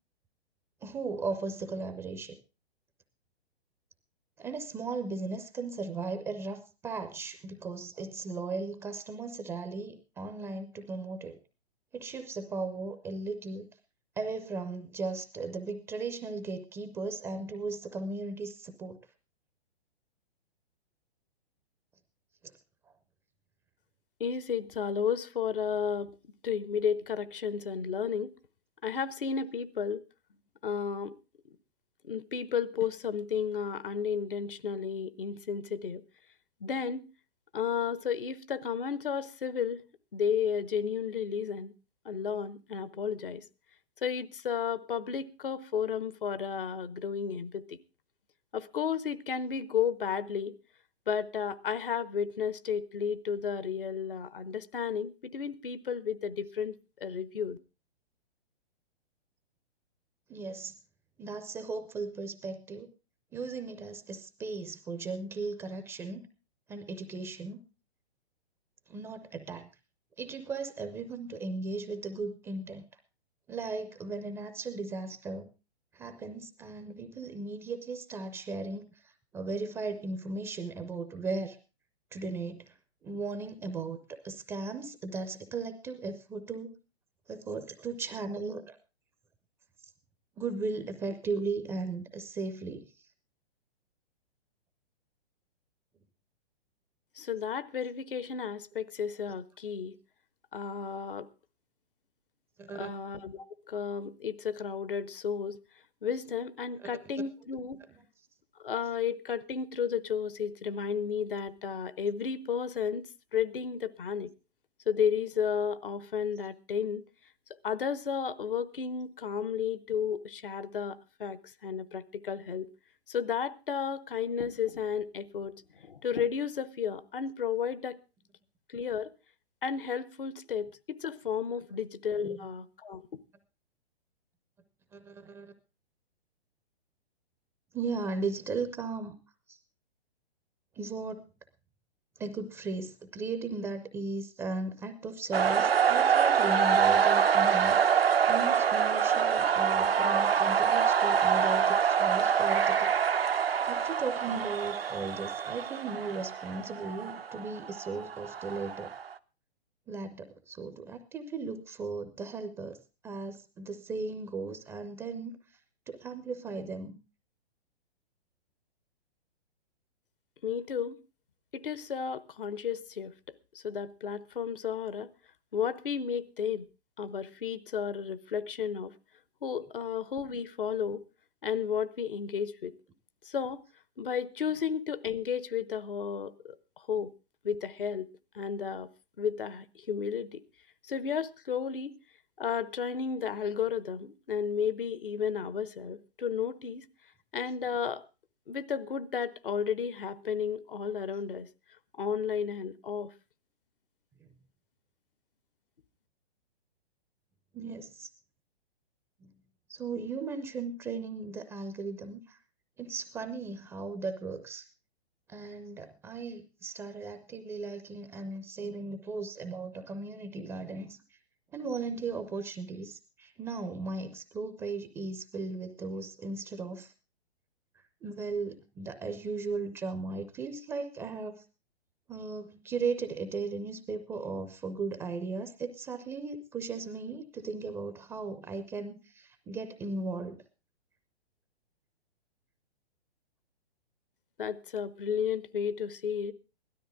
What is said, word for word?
who offers the collaboration. And a small business can survive a rough patch because its loyal customers rally online to promote it. It shifts the power a little away from just the big traditional gatekeepers and towards the community's support. Yes, it allows for uh, to immediate corrections and learning. I have seen a people um, people post something uh, unintentionally insensitive. Then, uh, so if the comments are civil, they uh, genuinely listen, uh, learn, and apologize. So it's a public uh, forum for uh, growing empathy. Of course, it can be go badly, but uh, I have witnessed it lead to the real uh, understanding between people with a different uh, review. Yes, that's a hopeful perspective. Using it as a space for gentle correction and education, not attack. It requires everyone to engage with the good intent. Like when a natural disaster happens and people immediately start sharing uh, verified information about where to donate, warning about scams, that's a collective effort to effort to channel goodwill effectively and safely. So that verification aspects is a key. Uh, uh, like, um, it's a crowded source, wisdom, and cutting through uh, it cutting through the chores. It remind me that uh, every person spreading the panic. So there is uh, often that ten. So others are working calmly to share the facts and a practical help. So that uh, kindness is an effort to reduce the fear and provide the clear and helpful steps. It's a form of digital uh, calm. Yeah, digital calm. What a good phrase. Creating that is an act of service. I try to remember that my own emotional uh, current contributes to either the thrive or the tech. After talking about all this, I feel more responsible to be a source of the latter. latter. So to actively look for the helpers, as the saying goes, and then to amplify them. Me too. It is a conscious shift. So the platforms are uh, what we make them. Our feeds are a reflection of who uh, who we follow and what we engage with. So by choosing to engage with the ho- hope, with the help, and uh, with the humility, so we are slowly uh, training the algorithm and maybe even ourselves to notice and uh, with the good that already happening all around us, online and off. Yes. So you mentioned training the algorithm. It's funny how that works. And I started actively liking and saving the posts about the community gardens and volunteer opportunities. Now my explore page is filled with those instead of, well, the as usual drama. It feels like I have uh, curated a daily newspaper of uh, good ideas. It certainly pushes me to think about how I can get involved. That's a brilliant way to see it.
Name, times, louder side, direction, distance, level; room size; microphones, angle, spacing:
voice 1, 0.8-2.4 4.4-11.4 11.9-13.7 14.2-19.0 60.3-60.7 61.2-62.9 63.3-66.3 66.7-67.7 68.9-69.7 70.2-72.8 73.5-75.5 75.9-81.6 82.1-82.6 83.0-86.8 87.3-88.8 90.4-92.9 102.6-102.9 106.8-106.9 132.2-132.4 134.9-135.5 137.7-139.1 139.5-139.6 140.8-141.2 142.2-152.9 153.7-158.9 159.9-162.8 163.0-165.4 165.9-167.0 204.2-204.3 207.5-208.1 209.2-209.3 209.7-212.4 212.8-214.7 215.3-221.0 221.5-226.9 228.0-231.4 232.1-240.4, right 4 dB, 10° right, 0.6 m, -37 dB
voice 2, 24.2-26.1 26.4-28.3 28.8-30.0 30.6-31.1 32.0-36.0 36.6-37.1 37.5-39.8 40.1-41.7 42.0-43.4 44.0-47.8 48.5-50.5 51.1-57.6 97.2-100.0 100.5-101.3 102.7-105.6 106.0-107.8 108.6-114.3 114.9-117.0 117.6-122.7 123.1-128.0 128.7-129.1 129.6-133.0 170.4-171.0 171.5-173.1 173.5-175.1 175.5-176.6 177.0-178.9 179.4-181.0 181.4-182.7 183.2-183.6 184.0-187.1 187.4-188.1 188.3-188.9 189.2-190.4 190.8-192.0 192.4-196.9 197.3-198.0 198.5-201.5 202.0-203.1 244.4-246.3, left 7 dB, 60° left, 1.0 m, -33 dB
sound 1, 145.3-159.1, right 7 dB, 70° right, 0.8 m, -26 dB
17.0 x 13.0 x 3.6 m
figure-of-eight pair, 120°, 31 cm